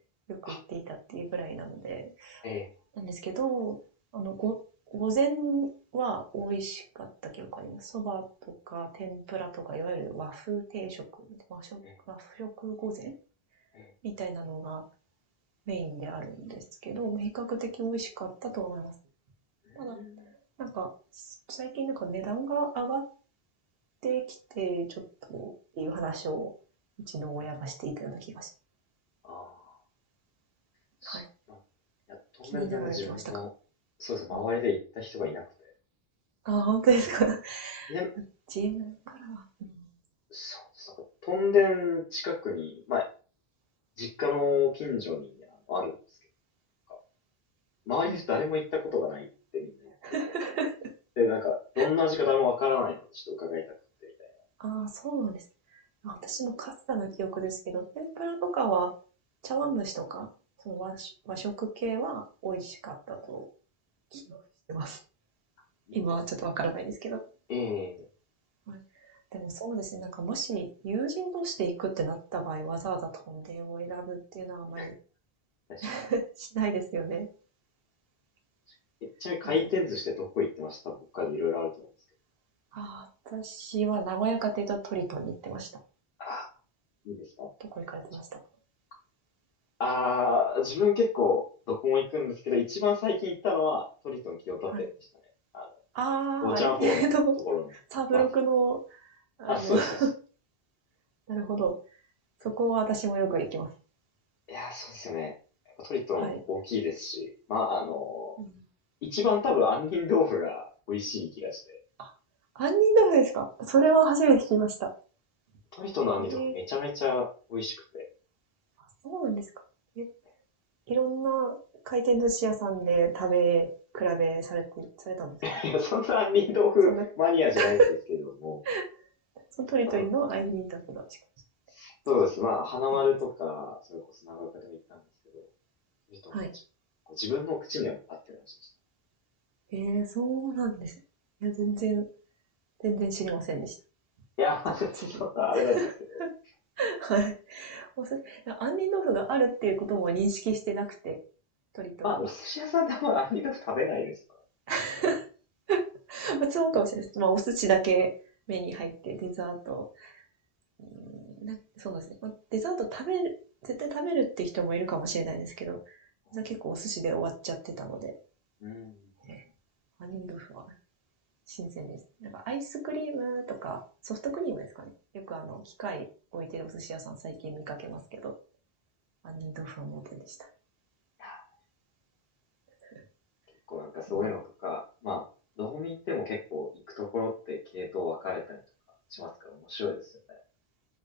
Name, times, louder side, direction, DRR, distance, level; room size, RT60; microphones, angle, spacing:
voice 1, 0.3-2.4 2.9-3.8 4.1-4.6 4.9-8.2 8.7-11.0 11.3-11.8 12.1-13.1 14.0-14.8 15.7-18.9 19.8-20.0 20.6-21.2 21.5-23.0 24.0-24.3 24.5-25.0 25.3-26.5 27.1-28.5 31.1-31.2 32.4-33.3 34.3-34.5 36.4-38.0 38.5-39.9 48.1-48.2 50.0-50.9 51.8-51.9 54.6-55.4 56.0-58.9 59.4-60.3 60.6-63.4 64.1-64.4 64.7-65.0 65.9-67.2 68.7-68.8 69.3-74.9 75.8-77.3 79.4-79.7 82.7-85.7 87.6-88.4 94.7-94.8 95.9-97.3 97.9-99.0 99.4-100.1 101.3-101.7 102.4-103.7 106.2-106.4 108.4-108.6 112.0-112.1 112.6-114.9 116.2-116.5 119.0-119.4 120.0-120.1 120.9-121.6 121.9-123.7 123.9-125.4 126.9-127.0 127.6-127.9 128.6-128.9 129.6-131.0 136.3-136.5 139.7-140.9 141.4-142.1 142.8-143.7 145.5-145.9 146.2-146.3 146.8-151.2 151.7-152.3 154.7-155.2 155.7-158.1 158.5-160.2 160.8-163.3 163.6-166.0 166.3-168.1 169.2-169.4 170.0-170.6 171.5-174.9 175.1-176.0 176.3-178.3 179.2-180.4 184.1-184.3, right 5 dB, 70° right, 4 dB, 0.8 m, -30 dB
voice 2, 19.7-20.2 29.2-29.6 31.0-31.2 32.4-33.5 34.0-35.4 37.9-38.1 40.3-40.9 41.2-43.1 44.0-45.3 45.7-45.9 47.9-49.3 49.5-49.7 51.2-53.6 54.0-54.1 65.9-66.0 67.5-68.0 74.8-74.9 75.7-75.9 79.2-81.8 86.2-86.4 87.1-87.5 89.8-94.9 95.5-95.7 96.4-97.1 97.4-97.6 98.1-98.2 99.5-100.0 104.5-105.3 105.8-108.3 109.0-111.8 115.8-118.0 125.4-126.9 127.2-127.8 128.3-128.6 129.9-130.0 131.7-134.8 136.2-136.3 137.2-138.0 138.6-138.7 144.4-145.8 152.0-154.1 168.6-168.9 181.2-181.4 183.7-185.2 185.6-186.7 187.0-188.6 189.1-190.4, left 5 dB, 65° left, -3 dB, 0.8 m, -29 dB
2.5 x 2.2 x 2.3 m, 0.37 s
omnidirectional pair, 1.1 m